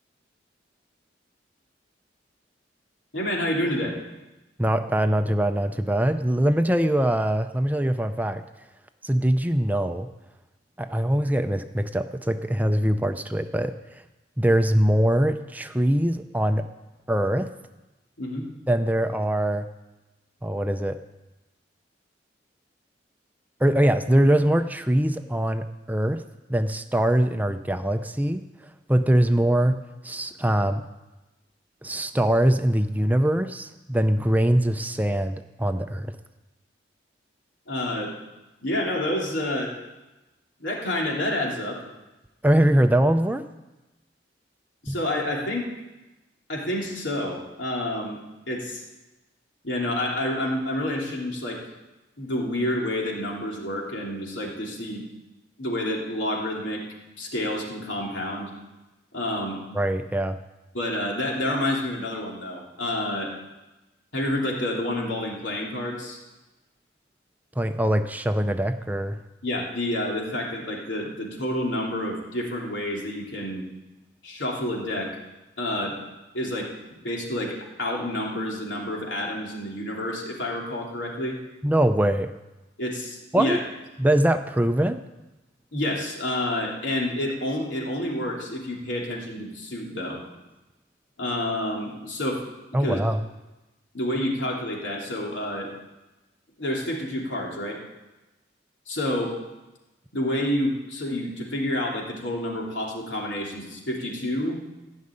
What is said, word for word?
Yeah, man, how you doing today? Not bad, not too bad, not too bad. L- Let me tell you, uh, let me tell you a fun fact. So did you know, I, I always get it mix, mixed up. It's like it has a few parts to it, but there's more trees on Earth hmm than there are, oh, what is it? Or, oh yes, there, there's more trees on Earth than stars in our galaxy, but there's more s- um, stars in the universe than grains of sand on the Earth. Uh, yeah, no, those uh, that kind of that adds up. Oh, have you heard that one before? So I, I think I think so. Um, it's yeah, no, I, I I'm I'm really interested in just like the weird way that numbers work and just like this the the way that logarithmic scales can compound. Um, Right, yeah. but uh, that that reminds me of another one though. Uh, have you heard like the the one involving playing cards? Playing, oh, like shuffling a deck or Yeah, the uh, the fact that like the the total number of different ways that you can shuffle a deck uh, is like basically like outnumbers the number of atoms in the universe, if I recall correctly. no way. It's yeah, What? Is that proven? yes, uh, and it only it only works if you pay attention to the suit though. Um, so Oh because wow. the way you calculate that, so uh, there's fifty-two cards, right? So the way you so you to figure out like the total number of possible combinations is fifty-two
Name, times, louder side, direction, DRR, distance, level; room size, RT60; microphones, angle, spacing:
voice 1, 3.1-4.0 18.2-18.5 37.7-38.1 38.6-39.7 40.6-41.8 44.8-45.7 46.5-48.2 48.5-48.8 49.6-51.6 52.2-55.0 55.6-56.8 57.2-58.5 59.1-59.6 60.7-63.3 64.1-66.2 69.4-73.6 74.2-75.1 75.6-76.0 76.3-76.7 77.0-81.4 82.8-83.6 85.7-90.2 91.2-92.4 92.8-93.0 93.9-95.7 96.6-97.8 98.9-99.4 100.1-104.6, left 1 dB, 85° left, -1 dB, 3.1 m, -29 dB
voice 2, 4.6-8.4 9.0-10.1 10.8-14.0 14.4-16.7 17.1-17.5 18.7-19.7 20.4-21.0 23.6-26.2 26.5-28.4 28.9-30.9 31.8-36.2 42.4-43.5 44.9-45.0 59.7-60.4 67.6-69.2 81.6-82.3 83.3-83.6 84.0-85.0 92.7-93.2, right 1 dB, 10° right, 9 dB, 0.5 m, -22 dB
15.0 x 6.5 x 9.8 m, 1.1 s
head